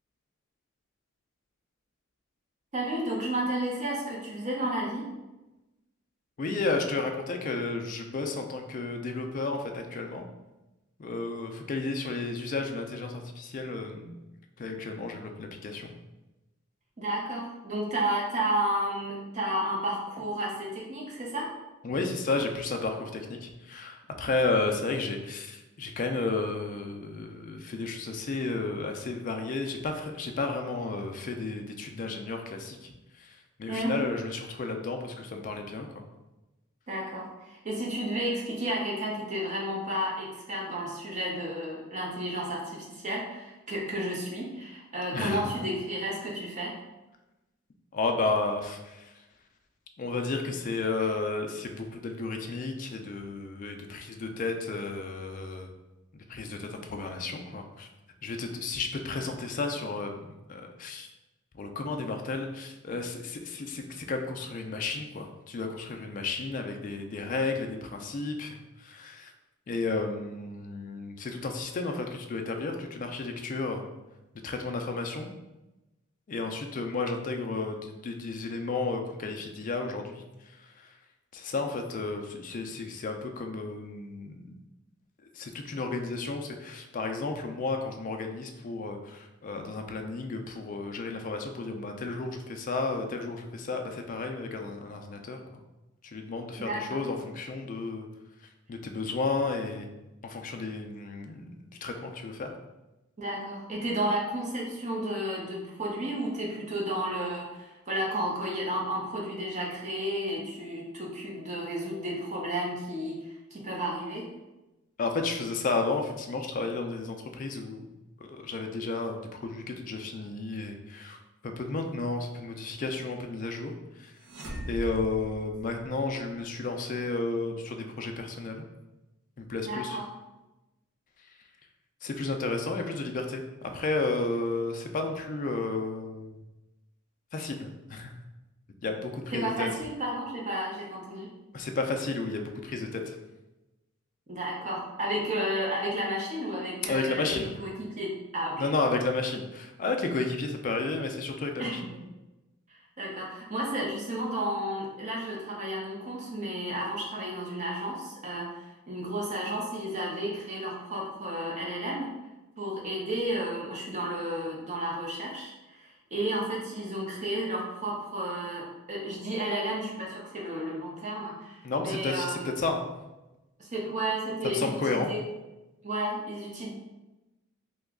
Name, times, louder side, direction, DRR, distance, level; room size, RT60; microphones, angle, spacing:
voice 1, 2.7-5.1 17.0-21.5 33.7-33.9 36.9-46.7 96.6-97.0 103.2-114.3 129.7-130.0 139.3-141.3 144.3-148.7 151.6-151.9 152.7-162.1 162.6-172.5 173.6-175.2 175.8-176.7, right 1 dB, 35° right, -3 dB, 0.7 m, -32 dB
voice 2, 6.4-10.3 11.0-14.2 14.6-15.9 21.8-32.9 33.2-36.0 45.1-45.5 47.9-49.1 50.0-55.7 56.1-57.9 58.2-61.1 61.5-69.3 69.7-73.8 74.4-75.3 76.3-80.9 81.3-84.6 85.3-95.4 96.0-98.1 98.7-99.9 100.2-101.5 101.8-102.5 115.0-117.9 118.2-121.2 121.4-124.1 124.7-128.6 129.4-130.0 132.0-136.4 137.3-138.1 138.8-139.7 141.5-143.2 146.9-147.5 148.6-151.8 171.6-172.9 174.4-175.1, left 3 dB, 40° left, 4 dB, 0.3 m, -32 dB
sound 1, 124.2-126.2, equal, 65° right, 0.8 m, -39 dB
2.9 x 2.3 x 3.5 m, 1.0 s
head